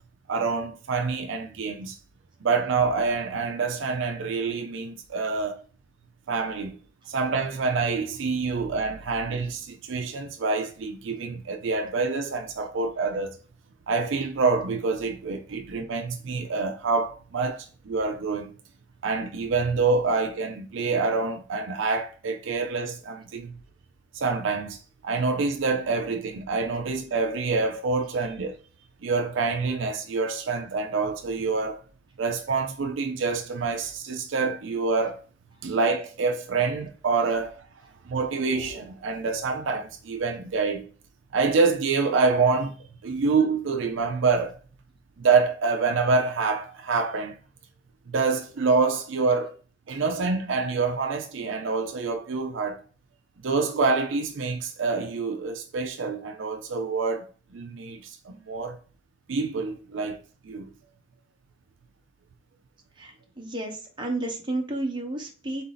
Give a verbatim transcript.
around funny and games. But now I, I understand and really means uh, family. Sometimes when I see you and handle situations wisely, giving uh, the advices and support others, I feel proud because it it reminds me uh, how much you are growing. And even though I can play around and act a careless something sometimes, I notice that everything. I notice every effort and your kindliness, your strength, and also your responsibility. Just my sister, you are like a friend or a motivation, and sometimes even guide. I just gave. I want you to remember that uh, whenever hap- happened does loss your innocent and your honesty and also your pure heart. Those qualities makes uh, you uh, special, and also world needs more people like you. Yes, and listening to you speak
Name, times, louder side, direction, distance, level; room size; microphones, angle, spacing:
voice 1, 0.3-2.0 2.4-5.6 6.3-6.8 7.1-13.4 13.9-18.5 19.0-23.6 24.1-28.6 29.0-31.8 32.2-35.2 35.6-37.6 38.1-40.9 41.3-44.5 45.2-47.4 48.1-49.6 49.9-52.8 53.4-58.8 59.3-60.7, right 4 dB, 70° right, 0.5 m, -26 dB
voice 2, 63.0-65.6, right 2 dB, 25° right, 0.9 m, -32 dB
4.0 x 2.7 x 3.8 m
head